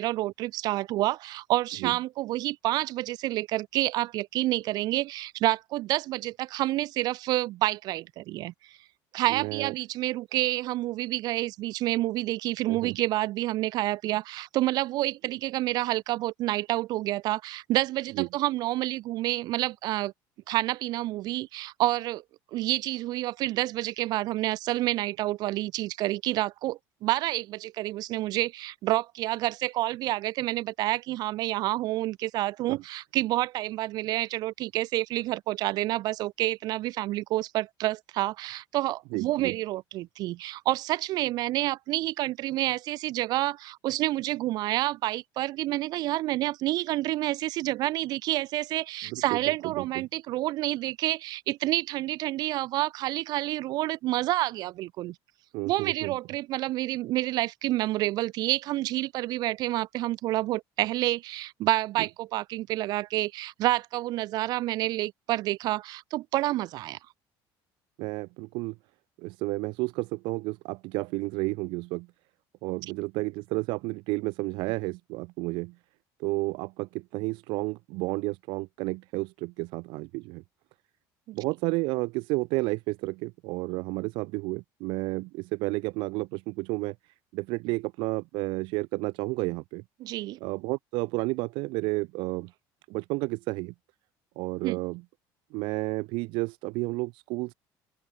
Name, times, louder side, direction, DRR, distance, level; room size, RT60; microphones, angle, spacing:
voice 1, 0.0-8.5 9.1-20.1 20.5-22.2 22.5-55.1 55.6-67.0 81.3-81.4 90.0-90.4 94.6-94.8, right 17 dB, 50° right, 5.9 m, -28 dB
voice 2, 9.3-9.7 12.7-13.0 18.2-18.3 32.7-32.8 39.1-39.6 49.1-50.0 55.5-56.1 68.0-68.8 69.2-72.1 72.6-75.7 76.2-80.4 81.3-86.9 87.3-89.8 90.4-92.5 92.9-93.7 94.4-95.0 95.5-97.5, right 24 dB, 70° right, 3.5 m, -31 dB
open air
cardioid pair, 175°, 9 cm